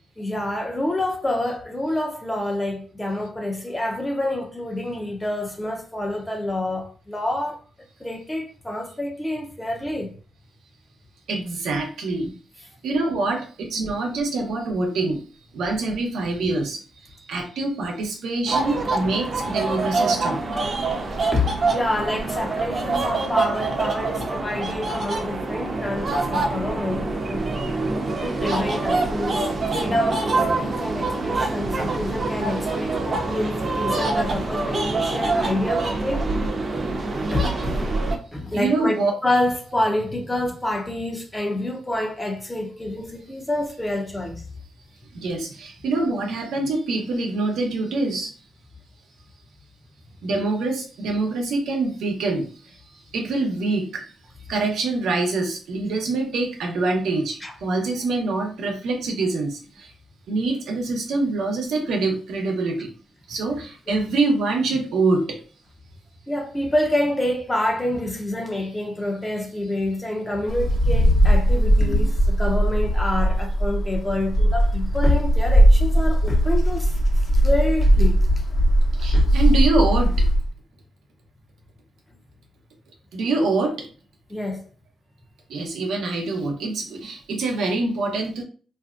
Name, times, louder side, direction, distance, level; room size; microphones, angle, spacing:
voice 1, 0.2-7.6 8.0-10.2 21.3-27.5 28.2-36.3 37.3-37.9 38.3-44.5 57.4-57.5 63.9-64.0 66.3-78.3 79.0-79.3 84.3-84.6, left 1 dB, 15° left, 0.7 m, -27 dB
voice 2, 11.3-12.3 12.8-15.2 15.5-16.8 17.3-20.5 21.3-21.4 38.5-39.1 45.1-48.3 50.2-52.7 53.1-54.1 54.5-59.9 60.3-62.9 63.3-65.4 78.9-80.3 83.1-83.9 85.5-88.4, right 3 dB, 85° right, 0.9 m, -25 dB
sound 1, 18.5-38.2, right 3 dB, 45° right, 0.7 m, -25 dB
Wind, 70.5-80.5, equal, 45° left, 1.0 m, -18 dB
3.3 x 2.7 x 2.5 m
cardioid pair, 90°, 0 cm